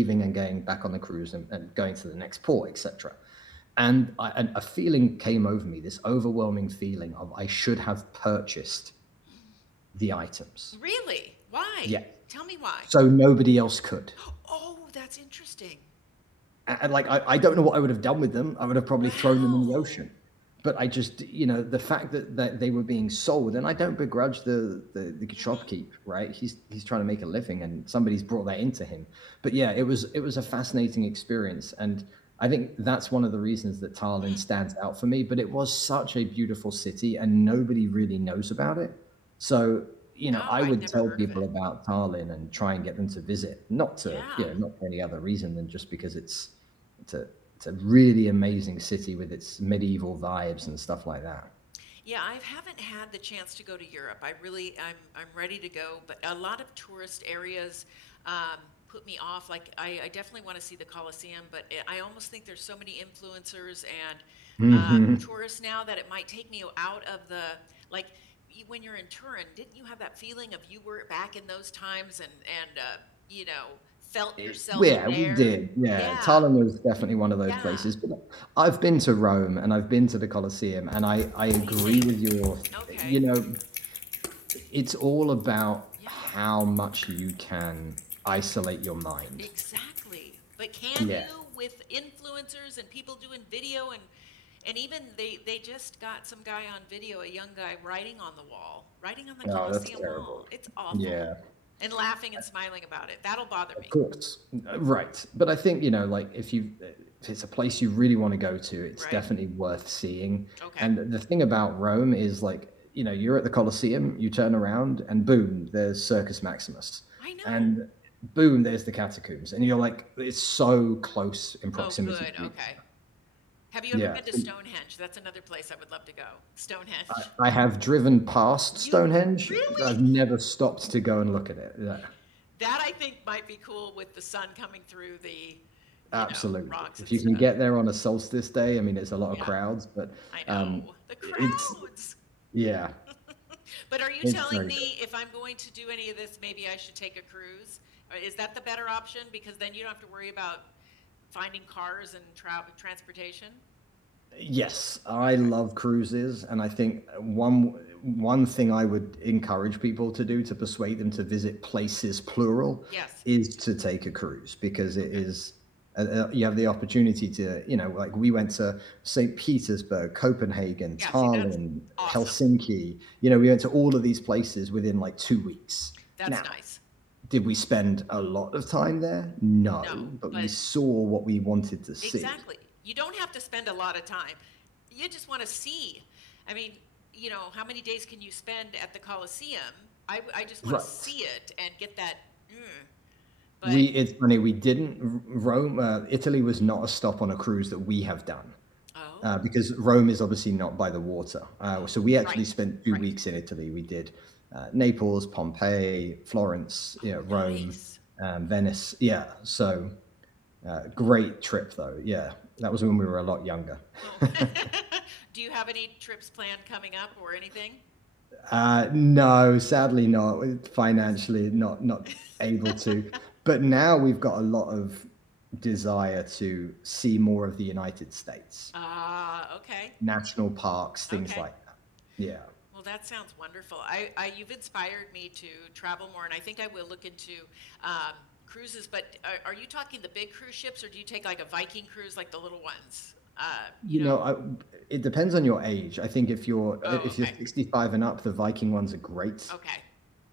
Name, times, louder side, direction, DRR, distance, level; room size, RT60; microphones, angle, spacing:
voice 1, 0.0-8.8 9.9-10.8 11.9-12.0 12.9-14.2 16.7-20.1 20.6-32.0 32.4-38.9 39.4-39.9 40.2-46.5 47.1-47.2 47.6-51.4 64.6-65.2 74.4-83.6 83.9-84.0 84.7-85.8 86.1-88.0 88.2-89.4 91.0-91.3 99.4-100.4 100.9-101.3 103.9-106.9 107.2-112.6 112.9-117.9 118.4-122.1 122.4-122.5 123.9-124.5 127.1-132.1 136.1-136.7 137.1-140.8 141.2-141.7 142.5-142.9 144.2-144.7 154.3-162.9 163.3-165.5 165.9-171.8 172.1-175.9 176.3-176.4 177.3-182.3 190.6-191.1 193.6-198.5 199.2-204.3 204.5-207.7 208.2-209.9 210.6-214.3 218.3-222.1 222.4-223.0 223.5-225.0 225.6-228.7 230.0-231.5 232.2-232.5 243.8-249.5, right 2 dB, 20° right, 13 dB, 0.4 m, -26 dB
voice 2, 9.3-9.6 10.7-12.0 12.3-12.9 14.2-15.9 18.9-20.1 25.4-25.7 34.2-34.4 40.3-41.4 44.0-44.5 51.7-65.0 65.3-73.8 74.1-75.5 76.0-76.4 77.4-77.9 81.5-82.0 82.7-83.2 86.0-86.4 89.4-101.3 101.8-103.9 108.9-109.2 110.6-110.9 117.2-117.7 121.8-122.8 123.7-127.3 128.8-129.0 129.4-130.0 131.9-132.1 132.6-137.4 139.3-139.6 140.3-141.0 141.2-142.1 143.7-150.6 150.8-151.0 151.3-153.6 155.2-155.3 160.8-160.9 162.9-163.1 165.1-165.2 171.0-171.5 172.0-172.3 175.9-176.8 179.8-180.5 182.0-182.6 182.8-184.6 184.9-186.8 187.1-192.1 192.5-192.9 193.6-193.8 198.9-199.4 201.7-202.4 202.9-203.0 207.0-208.0 214.0-217.8 222.0-222.3 222.6-223.0 228.7-229.9 231.1-231.5 232.1-232.3 232.7-244.2 246.8-247.3 249.5-249.8, left 8 dB, 85° left, 16 dB, 0.5 m, -37 dB
sound 1, 80.9-91.6, left 5 dB, 15° left, 0.8 m, -35 dB
12.0 x 5.0 x 6.7 m, 0.67 s
head